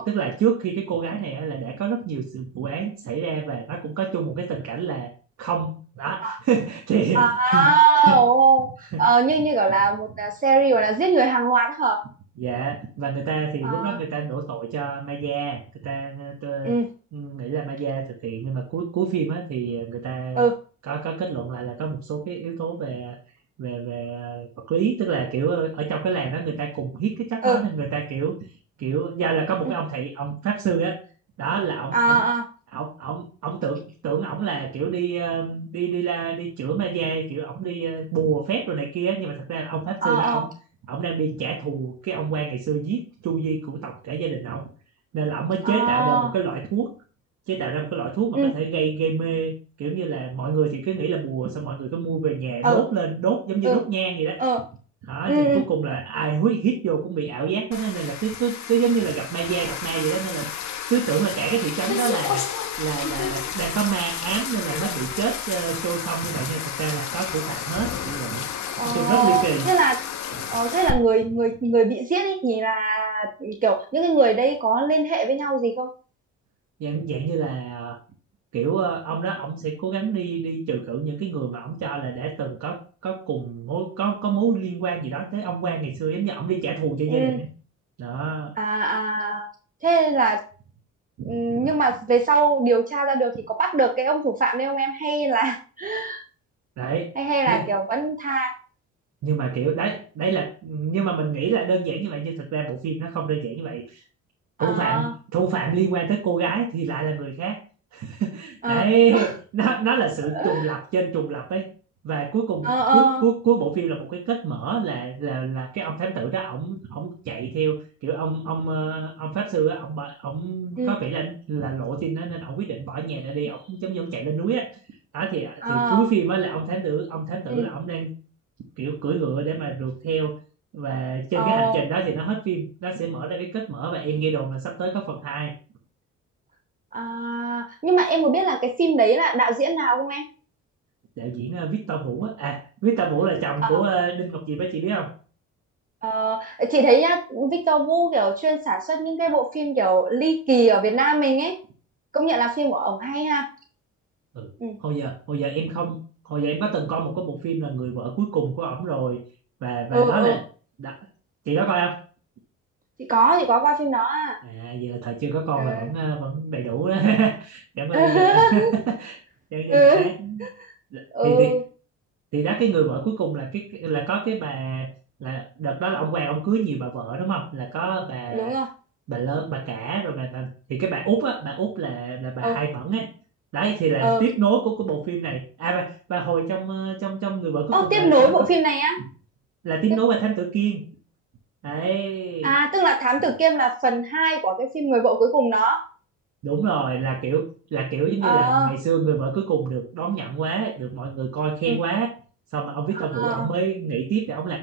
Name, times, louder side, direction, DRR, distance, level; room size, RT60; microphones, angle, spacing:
voice 1, 0.0-5.1 5.4-7.7 8.0-8.2 8.9-9.0 12.4-16.7 17.1-20.4 20.8-23.2 23.6-28.3 28.8-31.0 31.4-32.2 32.7-40.5 40.9-44.6 45.1-46.9 47.5-54.4 55.1-60.5 60.9-62.4 62.8-68.5 68.8-69.7 70.4-70.5 76.8-78.0 78.5-87.5 88.0-88.6 91.2-91.7 96.8-97.1 97.5-97.7 99.2-104.0 104.6-107.6 107.9-111.7 112.0-124.7 125.1-128.1 128.8-130.3 130.7-135.5 141.2-145.1 154.3-154.5 154.8-156.0 156.2-159.2 159.6-160.4 160.8-161.0 161.4-162.0 164.4-169.2 169.5-170.4 170.9-171.5 172.3-174.9 175.2-178.5 179.1-183.1 183.5-188.5 189.6-190.8 191.6-192.5 196.4-197.4 197.7-202.2 202.5-204.6, right 7 dB, 65° right, 1 dB, 1.3 m, -26 dB
voice 2, 7.1-12.0 13.6-14.0 16.6-16.9 20.3-20.5 27.4-27.6 31.9-32.4 40.0-40.5 45.6-46.3 48.3-48.5 52.6-52.8 53.6-53.8 54.4-54.6 55.3-55.6 68.8-70.0 70.5-75.9 87.1-87.4 88.6-89.5 89.8-90.4 91.2-96.2 97.2-98.5 104.6-105.1 108.6-108.9 109.1-109.3 110.3-110.7 112.6-113.2 120.8-120.9 125.6-126.1 127.5-127.7 131.3-131.8 136.9-140.2 143.6-143.8 146.0-151.5 152.1-153.5 154.6-154.8 159.9-160.4 163.1-164.4 165.6-165.9 167.9-168.7 169.7-170.1 170.4-170.7 171.1-171.6 178.3-178.7 182.4-182.6 184.0-184.2 187.7-189.0 192.4-195.8 198.2-198.7 201.7-201.8 203.1-203.5, right 4 dB, 25° right, 4 dB, 0.9 m, -21 dB
sound 1, 57.7-70.9, left 9 dB, 65° left, 0.9 m, -31 dB
9.4 x 5.2 x 3.0 m, 0.36 s
cardioid pair, 90°, 30 cm